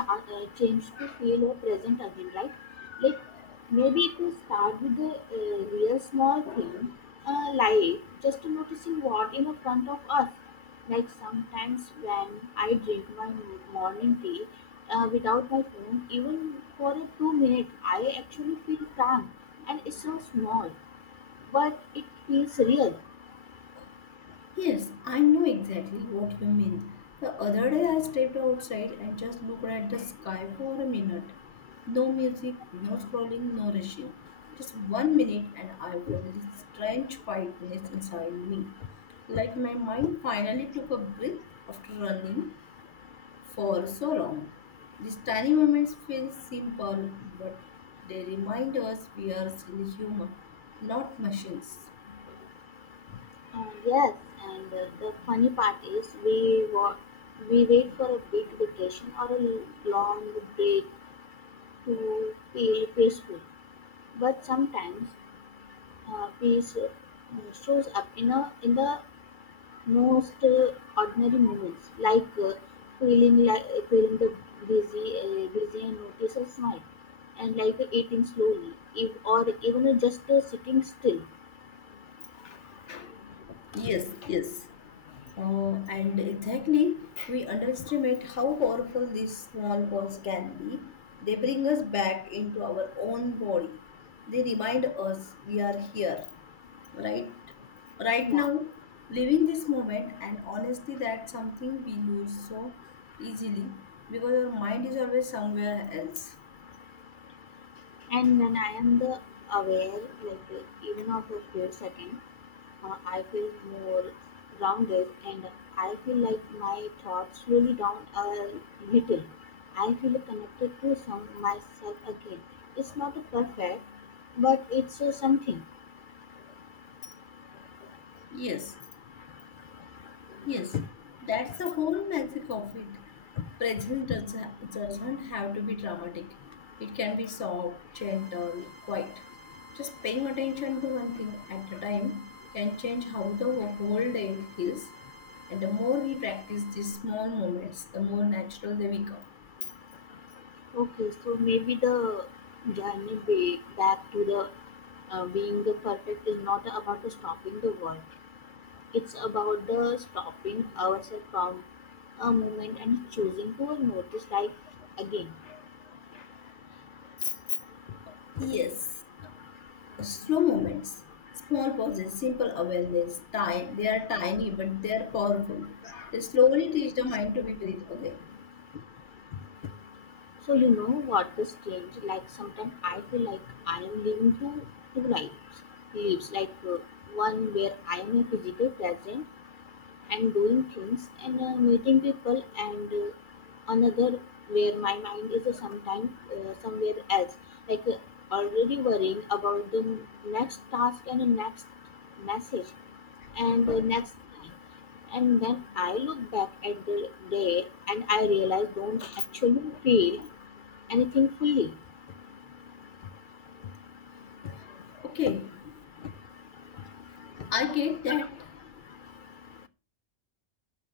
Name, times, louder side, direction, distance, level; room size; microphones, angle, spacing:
voice 1, 0.1-0.8 1.2-2.5 3.0-3.1 3.7-6.7 7.3-8.0 8.2-10.3 10.9-11.0 11.3-11.8 12.0-12.3 12.6-14.4 14.9-15.6 15.9-16.5 16.8-19.2 19.7-19.8 20.0-20.7 21.5-21.8 22.3-22.9 53.5-54.1 54.4-56.9 57.5-58.4 58.8-58.9 59.2-60.3 60.6-60.8 61.9-63.1 64.2-64.9 66.1-66.9 67.7-69.0 69.9-70.7 71.0-71.7 72.0-72.5 73.0-74.3 74.6-76.0 76.4-76.8 77.4-78.6 79.0-81.2 98.2-98.5 108.1-109.2 109.5-110.6 111.0-111.7 112.8-114.0 114.6-115.4 115.8-118.5 118.9-119.2 119.8-121.6 121.8-121.9 123.0-123.8 124.4-125.6 150.8-152.2 152.7-154.5 155.1-156.0 156.3-157.0 157.2-157.3 157.6-157.9 159.2-160.0 160.4-161.0 161.3-161.6 162.2-164.0 164.3-164.5 165.0-165.2 180.5-181.3 181.7-183.4 183.7-184.6 185.0-185.3 185.9-186.8 187.1-188.3 188.6-189.2 190.1-191.0 191.2-193.1 193.7-194.2 194.5-197.2 197.7-198.0 198.3-200.0 200.3-200.5 200.7-201.5 202.2-202.6 203.4-204.0 205.1-209.0 209.4-210.2 210.9-211.7 218.1-218.2, left 6 dB, 55° left, 0.6 m, -27 dB
voice 2, 2.5-3.1 6.5-6.8 23.8-23.9 24.6-31.4 31.9-34.2 34.6-38.7 39.3-42.5 43.6-44.6 45.0-47.6 48.0-50.4 50.8-51.8 53.1-53.6 54.7-55.4 57.4-57.6 69.7-69.8 82.4-82.6 82.9-83.1 83.7-84.7 85.1-90.9 91.2-93.8 94.3-96.3 96.9-97.4 98.0-98.7 99.1-102.8 103.2-103.8 104.1-106.3 127.0-127.1 127.8-127.9 128.3-128.7 130.5-130.8 131.2-133.0 133.6-136.3 136.8-139.2 139.7-144.9 145.5-149.2 165.5-165.6 166.1-166.3 167.2-167.6 168.1-168.9 170.0-171.0 171.5-178.3 203.7-203.8 209.0-209.2 214.6-215.5 216.0-216.1 217.5-218.4, left 7 dB, 80° left, 1.2 m, -30 dB
sound 1, 137.9-146.9, right 2 dB, 35° right, 2.8 m, -52 dB
7.5 x 6.3 x 6.3 m
omnidirectional pair, 1.2 m